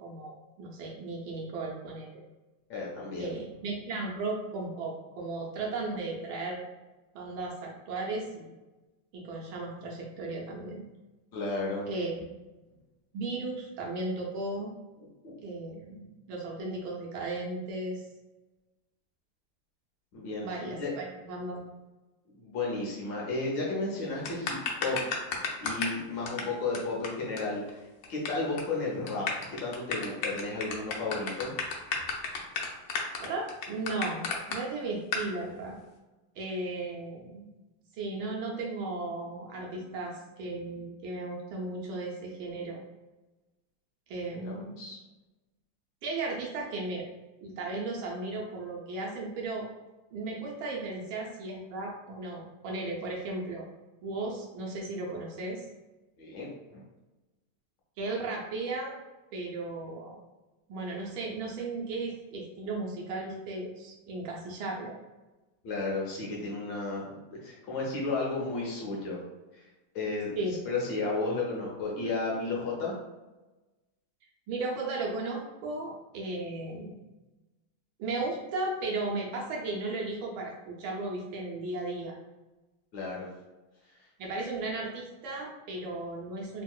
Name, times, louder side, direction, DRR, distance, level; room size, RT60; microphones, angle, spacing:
voice 1, 0.0-2.2 3.2-6.6 7.1-8.5 9.1-10.9 11.9-12.3 13.1-14.7 15.4-18.1 20.4-21.7 32.8-32.9 33.2-35.8 36.3-37.5 37.9-42.8 44.1-44.8 46.0-47.0 47.4-49.7 50.1-53.6 54.0-55.7 58.0-58.9 59.3-60.1 60.7-64.9 70.4-70.6 74.5-77.0 78.0-82.1 84.2-86.6, right 2 dB, 75° right, -2 dB, 1.4 m, -35 dB
voice 2, 2.7-3.3 11.3-11.9 15.2-15.3 20.1-20.9 22.3-27.8 28.1-31.5 44.4-45.0 56.2-56.8 65.6-69.2 69.5-69.6 69.9-70.3 70.6-72.9 82.9-83.3, left 3 dB, 65° left, -4 dB, 1.4 m, -33 dB
sound 1, 24.2-26.0 26.3-26.4 26.7-26.8 27.0-27.1 27.4-27.5 27.7-28.3 28.6-28.7 29.1-34.6 35.1-35.2, left 5 dB, 85° left, 1.6 m, -32 dB
3.5 x 2.8 x 2.3 m, 1.1 s
omnidirectional pair, 2.4 m